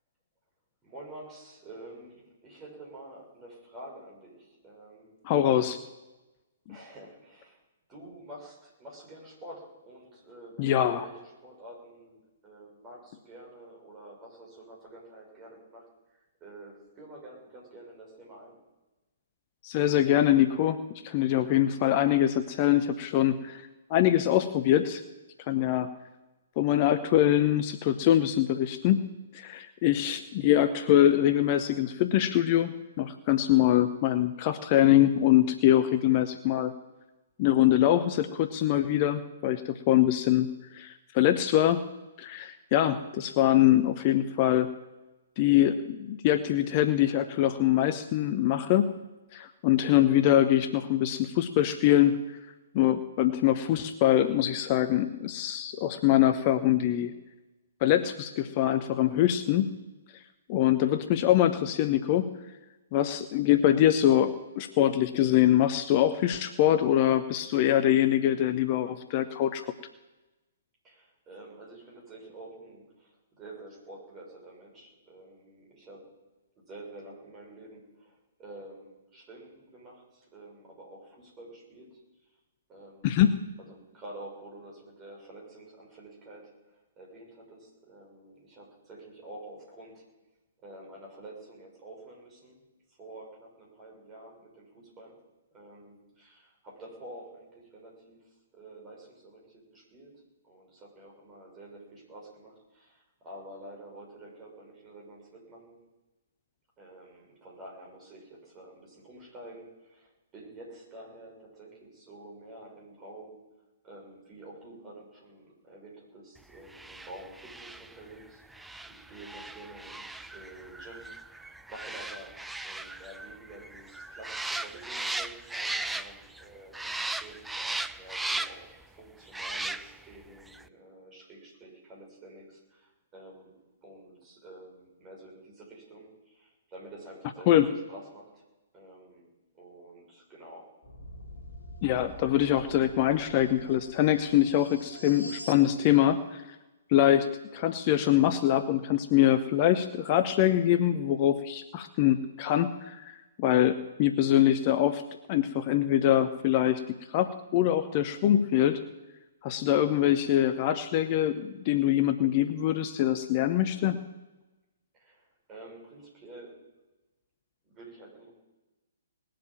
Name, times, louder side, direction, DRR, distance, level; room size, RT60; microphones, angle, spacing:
voice 1, 0.8-5.2 6.7-7.6 7.9-15.9 16.1-18.5 29.9-30.1 30.5-30.8 60.8-61.0 70.8-76.0 76.6-82.0 82.7-83.2 83.6-90.0 90.6-92.6 92.9-95.2 95.5-100.1 100.4-105.8 106.8-113.4 113.8-118.4 118.8-122.4 122.6-133.6 133.8-138.4 138.7-139.3 139.5-140.7 159.7-159.9 164.9-166.5 167.6-168.3, right 1 dB, 20° right, -2 dB, 6.4 m, -49 dB
voice 2, 5.2-5.8 10.6-11.1 19.6-20.8 21.0-23.6 23.9-25.0 25.5-25.9 26.6-29.1 29.3-36.7 37.4-41.8 42.2-44.7 45.4-48.8 49.3-52.2 52.7-57.1 57.8-59.7 60.1-60.2 60.5-62.3 62.9-69.7 83.0-83.3 137.5-137.7 141.8-146.4 146.9-155.0 155.3-156.8 157.1-158.8 159.4-164.0, left 12 dB, 35° left, 10 dB, 0.8 m, -24 dB
sound 1, 116.7-126.4 126.7-128.8 129.3-130.1 130.5-130.6, right 2 dB, 5° right, 0.5 m, -37 dB
sound 2, 140.8-145.7, left 1 dB, 70° left, 2.4 m, -45 dB
19.5 x 7.6 x 8.9 m, 1.1 s
figure-of-eight pair, 120°, 0 cm